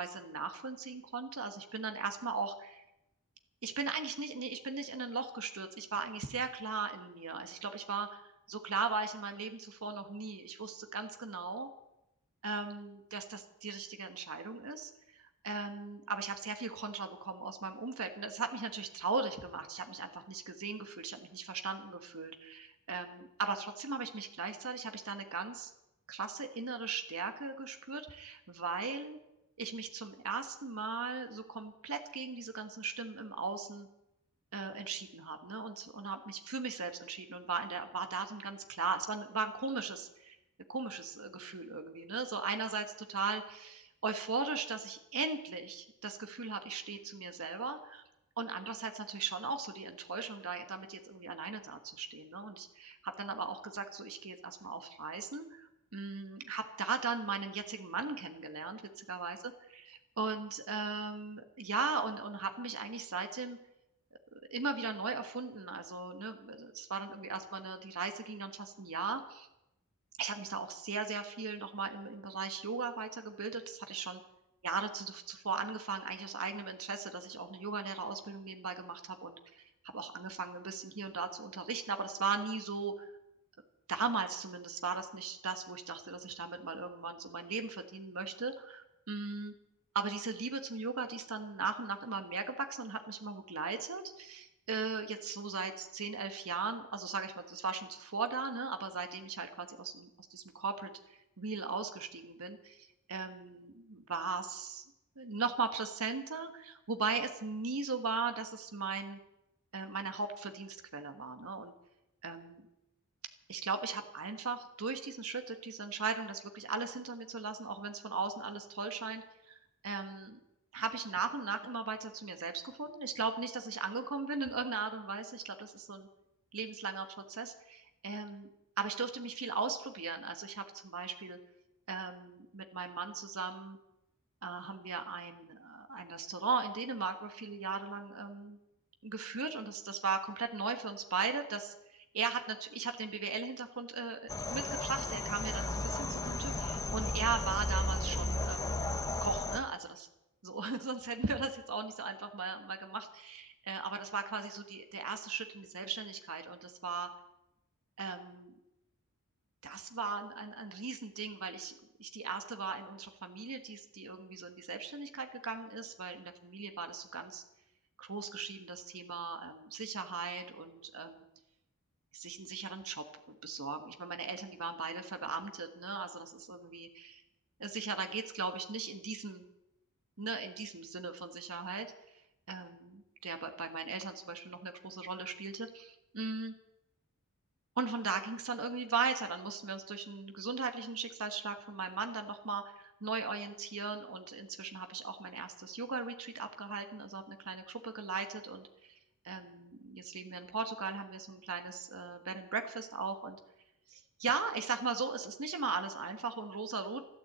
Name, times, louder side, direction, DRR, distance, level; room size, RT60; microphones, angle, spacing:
voice 1, 0.0-2.8 3.6-8.2 8.5-11.7 12.4-25.7 26.1-29.2 29.6-33.9 34.5-40.4 40.7-48.0 48.4-63.6 64.3-69.5 70.2-74.2 74.6-79.6 79.9-83.1 83.9-89.5 89.9-104.8 105.2-109.2 109.7-111.7 112.2-112.6 113.5-119.6 119.8-120.4 120.7-126.1 126.5-128.5 128.8-131.4 131.9-133.8 134.4-138.6 139.0-144.2 144.5-148.8 149.2-150.1 150.4-157.1 158.0-158.5 159.6-161.7 162.0-167.4 168.0-171.2 172.1-177.2 177.6-179.4 180.2-181.9 182.5-186.5 187.8-198.7 199.2-203.4 203.9-207.0, right 4 dB, 90° right, 7 dB, 1.5 m, -38 dB
sound 1, 144.3-149.6, left 2 dB, 15° left, 0.7 m, -35 dB
13.0 x 12.5 x 8.1 m, 0.87 s
head